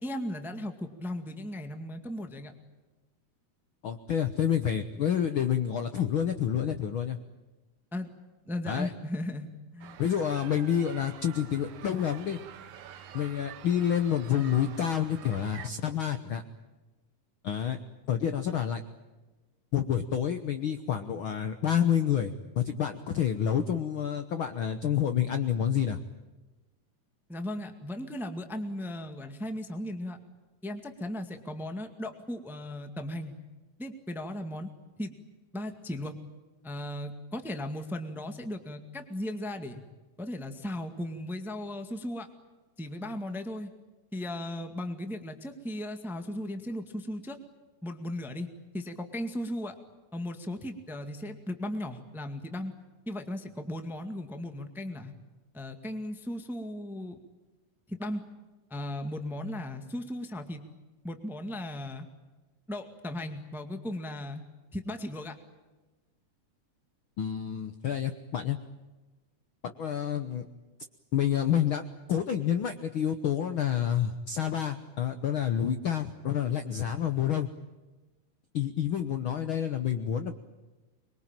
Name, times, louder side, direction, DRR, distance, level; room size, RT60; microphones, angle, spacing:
voice 1, 0.0-2.5 7.9-8.1 8.4-10.0 27.3-30.2 30.6-33.3 33.8-34.7 35.0-35.1 35.5-36.2 36.6-39.8 40.2-42.3 42.8-43.7 44.1-47.4 47.8-48.5 48.7-49.8 50.1-52.7 53.0-55.1 55.5-57.2 57.9-58.3 58.7-60.6 61.0-62.1 62.7-64.4 64.7-65.4, left 1 dB, ahead, 6 dB, 1.2 m, -36 dB
voice 2, 3.8-7.2 8.7-8.9 10.0-12.4 13.1-16.4 17.4-17.8 18.1-18.8 19.7-26.0 67.2-68.6 69.6-70.4 71.1-77.5 78.5-80.4, left 9 dB, 60° left, 8 dB, 1.4 m, -28 dB
sound 1, 9.8-15.7, right 9 dB, 75° right, 2.5 m, -47 dB
25.0 x 22.5 x 8.9 m, 1.2 s
omnidirectional pair, 3.5 m